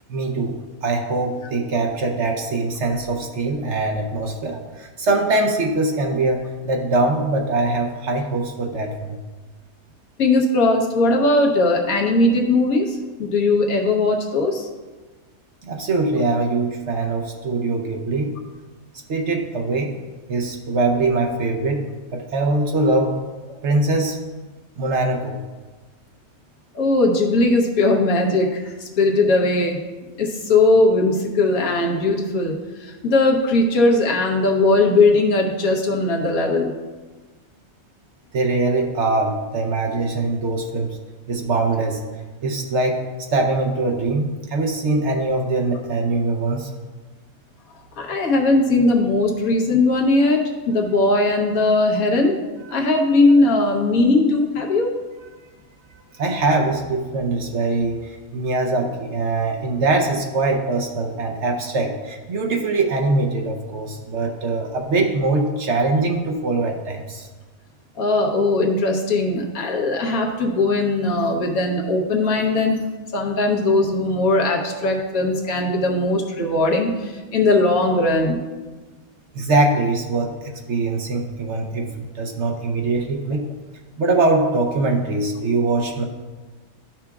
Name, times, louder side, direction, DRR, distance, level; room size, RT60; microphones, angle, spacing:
voice 1, 0.1-9.2 15.6-18.4 19.1-20.0 20.3-21.9 22.1-23.2 23.6-24.2 24.8-25.4 38.3-41.0 41.3-42.0 42.4-46.7 56.2-67.3 79.3-83.4 84.0-86.0, right 2 dB, 60° right, 2 dB, 0.9 m, -22 dB
voice 2, 10.2-14.7 26.7-29.8 30.2-36.7 48.0-52.4 52.7-54.9 67.9-72.8 73.1-78.4, left 2 dB, 75° left, 0 dB, 1.5 m, -19 dB
12.5 x 5.8 x 2.4 m, 1.3 s
omnidirectional pair, 1.6 m